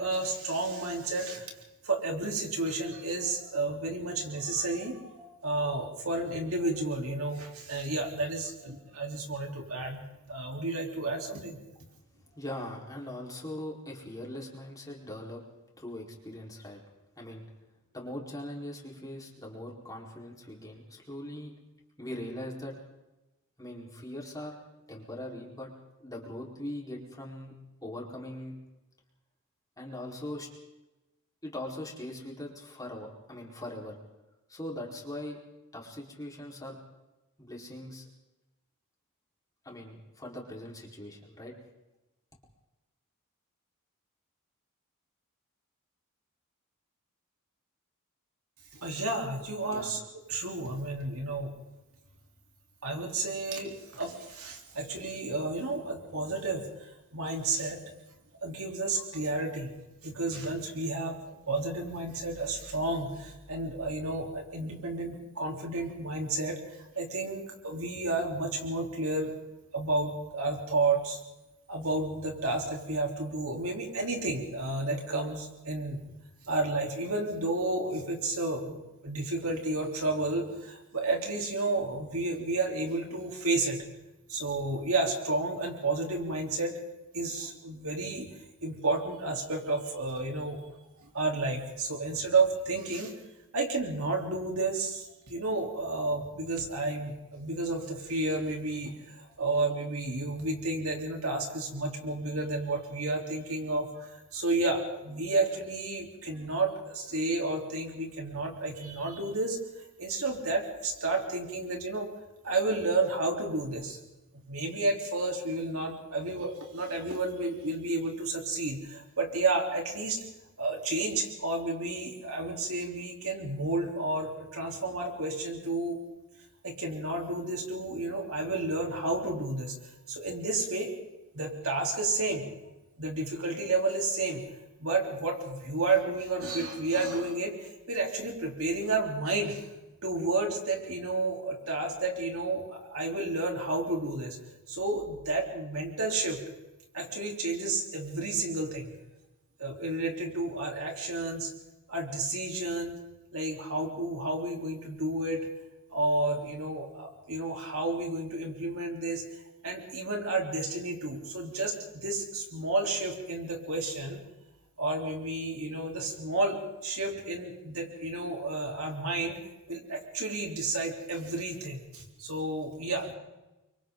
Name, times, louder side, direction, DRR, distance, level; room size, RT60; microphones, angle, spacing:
voice 1, 0.0-1.5 1.8-11.6 48.7-50.0 50.3-51.5 52.8-56.6 57.1-57.8 58.4-59.7 60.0-61.2 61.5-69.3 69.7-71.2 71.7-76.0 76.5-83.8 84.3-86.7 87.1-88.3 88.6-90.6 91.0-93.1 93.5-109.6 110.0-112.1 112.4-114.0 114.3-120.2 120.6-126.0 126.6-129.7 130.1-130.9 131.3-132.5 133.0-134.4 134.8-139.7 140.0-144.4 144.7-146.4 146.9-148.9 149.6-151.5 151.9-153.0 153.3-155.4 155.9-159.2 159.6-164.2 164.8-166.6 166.8-169.4 169.7-173.1, right 2 dB, 70° right, 1 dB, 3.7 m, -31 dB
voice 2, 12.3-15.4 15.8-16.8 17.2-17.4 17.9-21.5 22.0-22.8 23.6-24.5 24.9-25.7 26.0-27.5 27.8-28.5 29.8-30.5 31.4-34.0 34.5-35.4 35.7-36.8 37.4-38.0 39.6-41.5 49.7-49.9, left 1 dB, 15° left, -2 dB, 4.4 m, -41 dB
30.0 x 24.5 x 3.9 m, 1.0 s
head